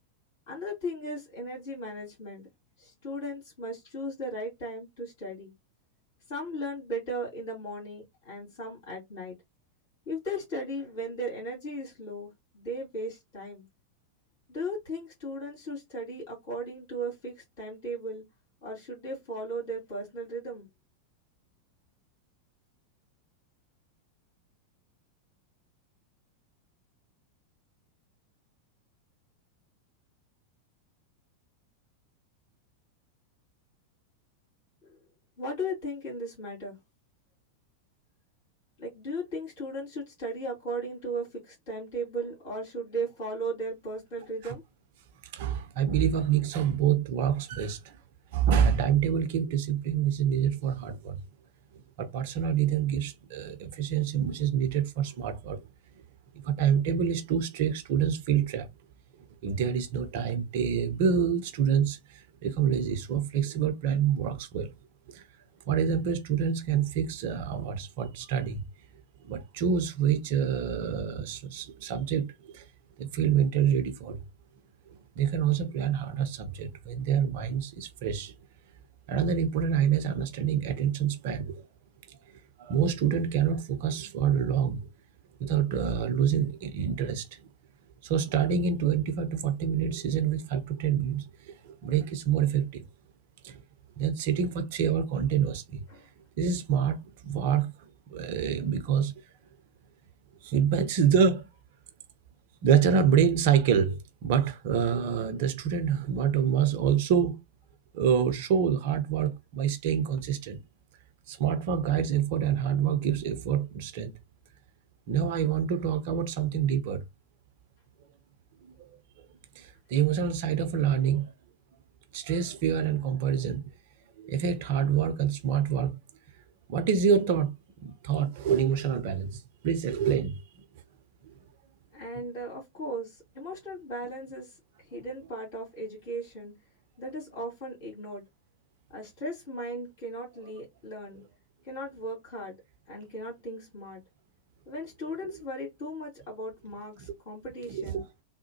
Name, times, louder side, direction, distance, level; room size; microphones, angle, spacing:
voice 1, 0.5-2.4 2.8-5.5 6.3-9.4 10.1-13.6 14.5-18.2 18.6-20.7 34.8-34.9 35.4-36.8 38.8-44.6 95.9-96.1 131.9-134.5 134.9-136.5 137.0-138.2 138.9-141.2 141.6-142.6 142.9-144.0 144.7-148.0, right 1 dB, 55° left, 2.2 m, -37 dB
voice 2, 45.3-48.0 48.3-51.2 52.0-55.6 56.4-58.7 59.4-64.7 65.1-65.2 65.7-68.7 69.2-72.6 73.0-74.2 75.2-78.3 79.1-81.6 82.6-84.9 85.4-87.4 88.0-92.8 93.4-93.6 94.0-95.8 96.4-97.7 98.1-99.1 100.4-101.4 102.6-107.4 107.9-110.6 111.3-114.1 115.1-117.0 118.8-119.0 119.6-121.2 122.1-123.7 124.2-126.0 126.7-127.5 127.8-130.4 145.2-145.4 147.7-148.0, right 8 dB, 50° right, 0.7 m, -27 dB
3.6 x 2.2 x 2.8 m
figure-of-eight pair, 90°, 0 cm